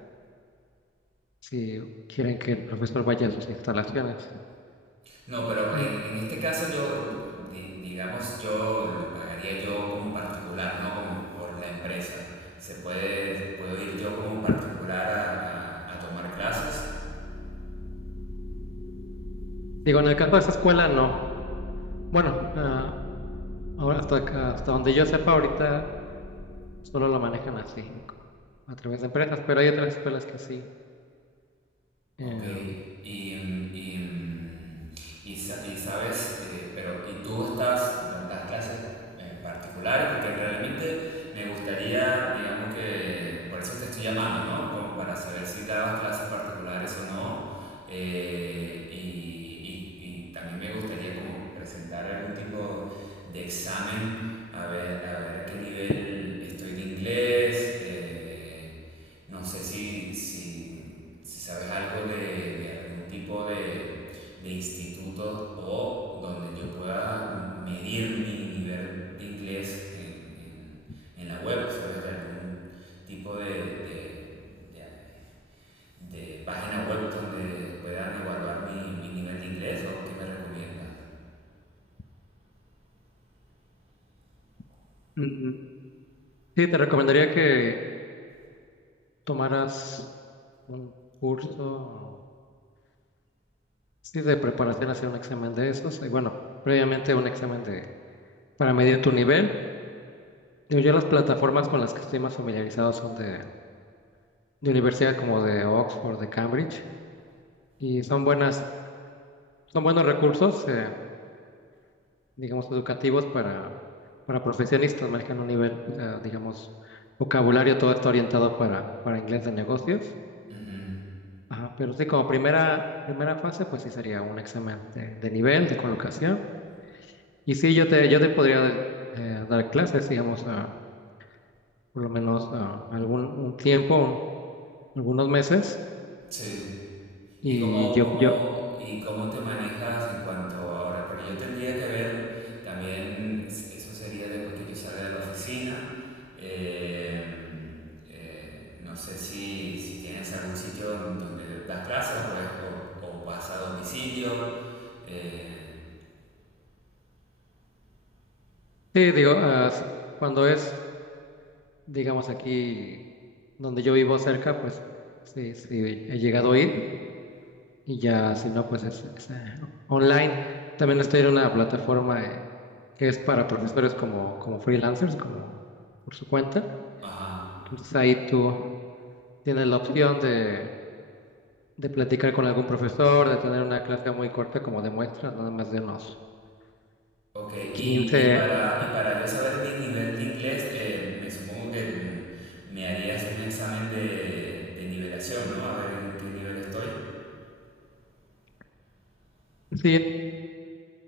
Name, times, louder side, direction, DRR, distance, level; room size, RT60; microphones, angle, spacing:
voice 1, 1.5-4.2 5.7-5.9 19.9-21.2 22.1-22.9 23.8-25.9 26.9-28.0 28.8-30.2 30.5-30.6 32.2-32.7 85.2-85.6 86.6-87.8 89.3-90.0 90.7-90.9 91.2-92.2 94.1-96.3 96.7-97.9 98.6-99.5 100.7-103.5 104.6-106.8 107.8-108.6 109.7-110.9 112.4-113.7 114.3-117.0 117.3-120.0 121.5-126.4 127.5-128.8 129.1-130.7 131.9-134.2 135.0-135.8 137.4-138.4 158.9-159.8 160.2-160.7 161.9-163.0 163.6-164.7 165.4-166.9 167.9-169.0 169.3-172.4 173.0-175.6 176.1-176.6 177.7-178.7 179.5-180.7 181.8-186.1 187.8-188.4 199.7-200.0, left 3 dB, 90° left, 8 dB, 0.9 m, -24 dB
voice 2, 5.1-16.9 32.2-32.7 33.0-38.9 39.1-61.0 61.2-75.3 75.5-81.0 120.5-121.0 136.3-136.7 137.5-147.8 148.0-155.8 177.0-177.5 187.3-197.1, right 1 dB, 35° right, -2 dB, 6.4 m, -32 dB
sound 1, 16.3-28.6, left 1 dB, 35° left, 1.3 m, -38 dB
18.0 x 15.0 x 9.9 m, 2.3 s
head